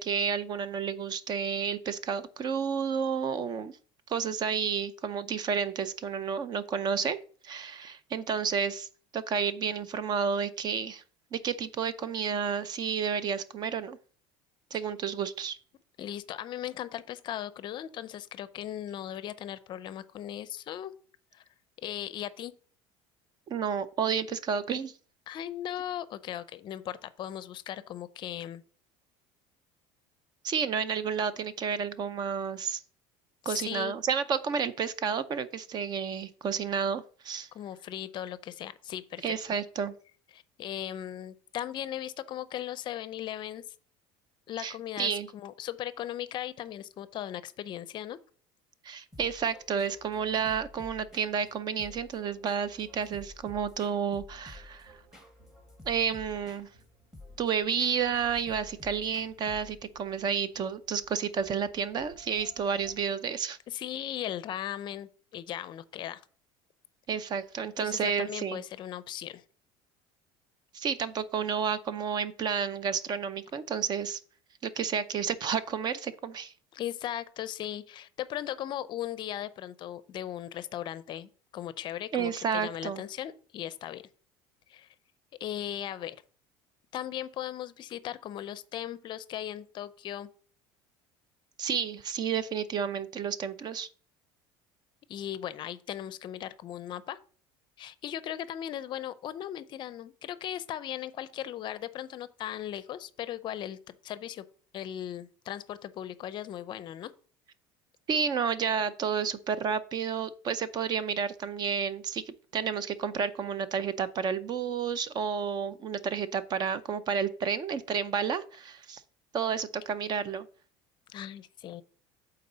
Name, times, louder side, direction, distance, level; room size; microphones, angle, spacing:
voice 1, 0.0-3.7 4.1-7.2 7.4-8.9 9.1-11.0 11.3-14.0 14.7-15.6 23.5-24.9 30.4-32.8 33.5-37.5 39.2-39.9 44.6-45.3 48.8-54.9 55.9-56.7 57.4-63.6 67.1-68.6 70.7-74.2 74.6-76.5 82.1-83.0 91.6-93.9 108.1-119.0 119.3-120.5, right 6 dB, 40° right, 0.5 m, -31 dB
voice 2, 16.0-20.9 21.3-21.4 21.8-22.5 25.3-28.6 33.4-33.9 37.5-39.3 40.3-43.6 44.5-48.2 63.7-66.2 67.8-69.4 76.7-84.0 84.7-84.9 85.4-86.2 86.9-90.3 95.1-97.2 97.8-104.4 104.7-107.1 121.1-121.8, left 11 dB, 45° left, 0.5 m, -38 dB
sound 1, 49.1-60.0, left 2 dB, 5° right, 1.5 m, -52 dB
sound 2, 54.3-63.0, right 2 dB, 75° right, 2.1 m, -60 dB
8.4 x 4.0 x 4.0 m
cardioid pair, 130°, 11 cm